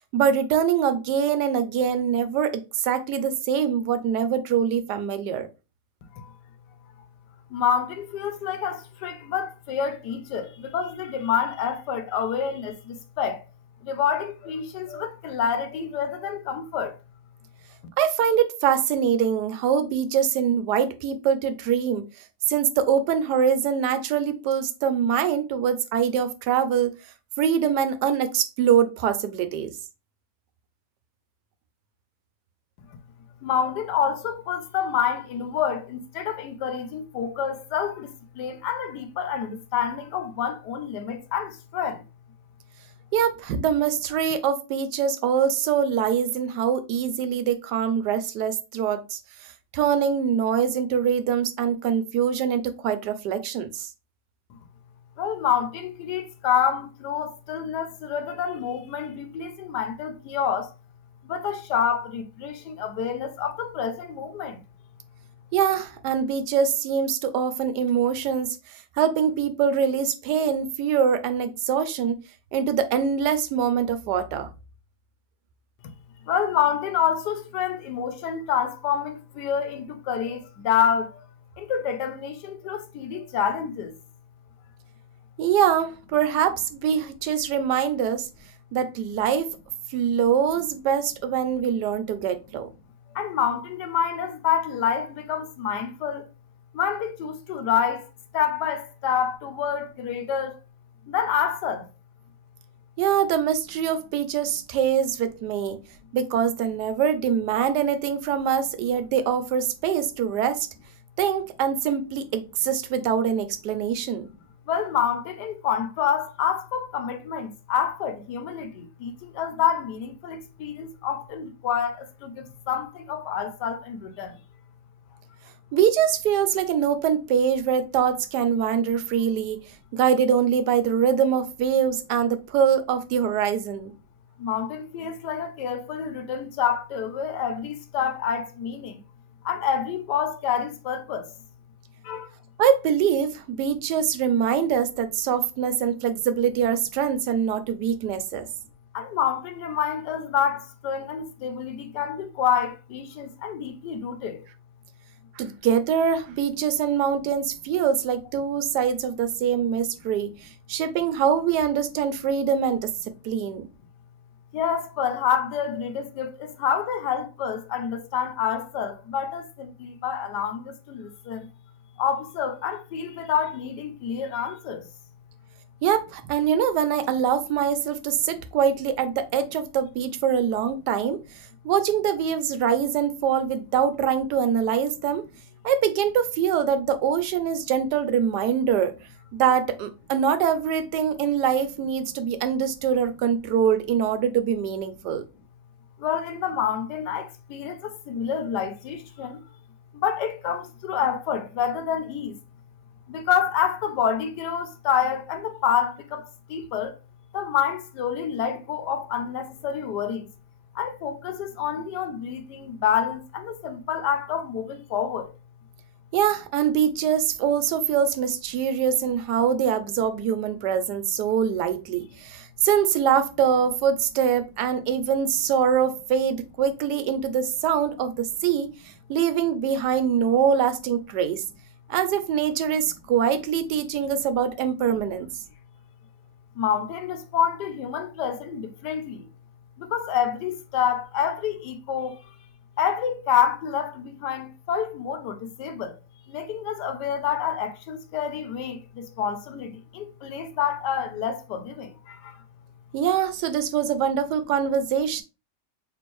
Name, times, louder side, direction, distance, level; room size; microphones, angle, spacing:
voice 1, 0.0-5.5 18.0-22.0 22.5-26.9 27.4-29.7 43.1-49.2 49.7-53.9 65.5-68.5 69.0-72.2 72.5-74.5 85.4-88.3 88.7-89.5 89.9-92.7 103.0-105.8 106.1-110.7 111.2-114.3 125.7-129.6 129.9-133.9 142.6-148.5 155.4-160.3 160.7-162.9 163.2-163.7 175.8-181.2 181.6-185.2 185.6-188.9 189.3-195.2 216.1-231.4 231.9-235.3 252.9-255.2, right 8 dB, 85° right, 1.2 m, -23 dB
voice 2, 7.5-13.4 13.8-17.0 33.4-42.0 55.2-60.7 61.2-64.6 76.3-81.3 81.6-83.9 93.1-96.3 96.7-100.6 101.1-101.9 114.7-124.4 134.4-139.0 139.4-141.3 142.0-142.3 148.9-154.4 164.5-171.5 172.0-174.9 196.0-199.4 199.9-202.4 203.1-207.0 207.3-210.3 210.7-215.3 236.5-239.3 239.8-242.3 242.8-246.0 246.3-252.4, left 8 dB, 85° left, 1.2 m, -27 dB
4.3 x 3.2 x 3.1 m
omnidirectional pair, 1.7 m